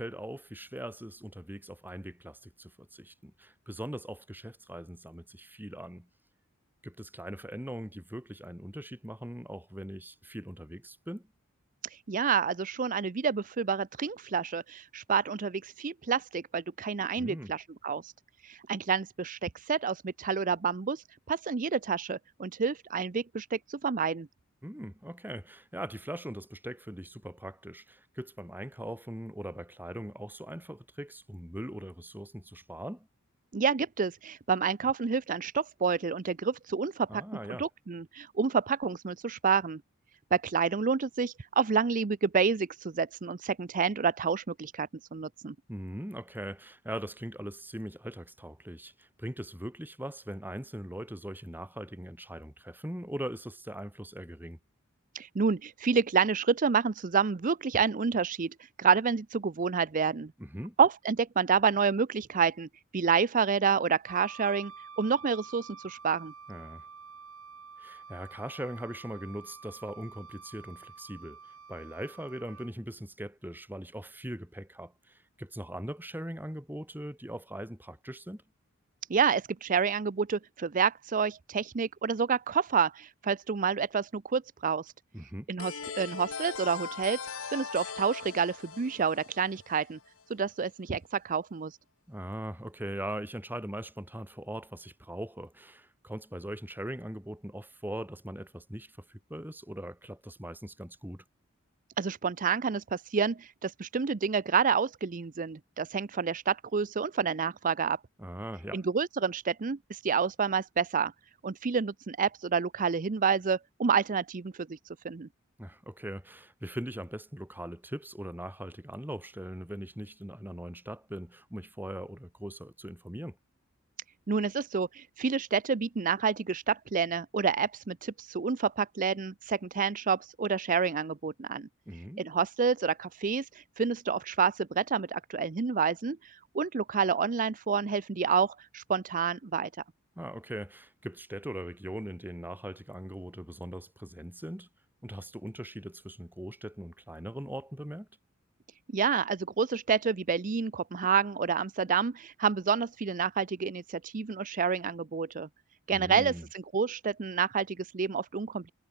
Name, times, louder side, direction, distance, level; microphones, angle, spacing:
voice 1, 0.0-6.1 6.8-11.2 17.2-17.5 24.6-33.1 37.1-37.6 45.7-54.6 60.4-60.7 66.5-66.9 67.8-71.4 71.7-78.4 85.1-85.5 92.1-101.2 108.2-108.8 115.6-123.4 131.9-132.2 140.2-144.7 145.0-148.1 155.9-156.4, equal, 10° right, 4.4 m, -40 dB
voice 2, 11.8-18.1 18.4-24.3 33.5-37.2 37.6-39.8 40.3-45.5 55.1-60.3 60.8-64.7 65.0-66.3 79.1-84.9 85.5-87.2 87.5-90.0 90.3-91.8 102.0-108.0 108.7-111.1 111.4-114.8 115.0-115.3 124.3-131.7 132.2-139.7 148.9-155.5 155.9-158.6, right 6 dB, 40° right, 0.5 m, -29 dB
Wind instrument woodwind instrument, 64.1-72.7, right 5 dB, 85° right, 3.4 m, -49 dB
sound 1, 85.6-90.2, left 5 dB, 70° left, 1.8 m, -40 dB
head